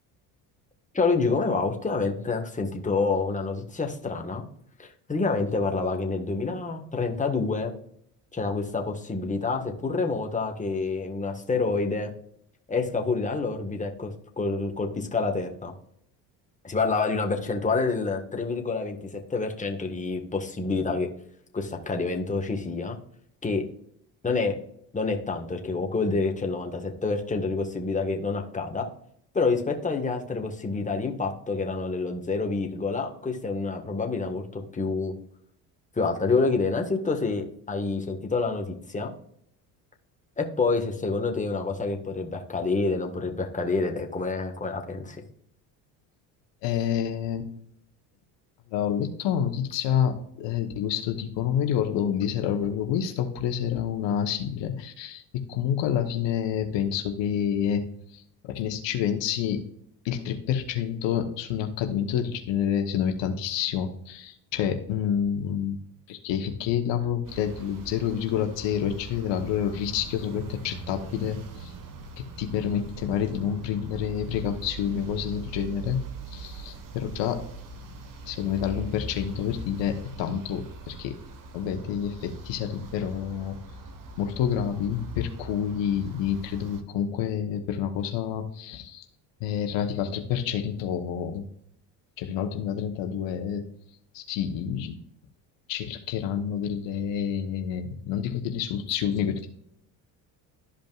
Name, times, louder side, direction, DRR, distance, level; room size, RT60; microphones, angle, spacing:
voice 1, 0.9-4.4 4.8-7.7 8.3-12.1 12.7-15.7 16.6-21.1 21.5-23.0 23.4-23.6 24.2-24.5 24.9-28.8 29.3-35.1 35.9-39.1 40.4-45.2, left 4 dB, 15° left, 3 dB, 1.5 m, -27 dB
voice 2, 46.6-47.5 48.7-59.7 60.0-65.8 66.1-71.7 72.2-76.0 76.3-77.5 78.3-81.2 81.5-83.6 84.2-89.1 89.4-91.5 92.2-93.7 94.1-95.0 95.7-99.5, left 9 dB, 70° left, 6 dB, 1.2 m, -28 dB
sound 1, 67.2-86.8, right 3 dB, 45° right, 1.4 m, -41 dB
13.0 x 5.1 x 2.4 m, 0.68 s
supercardioid pair, 75°, 46 cm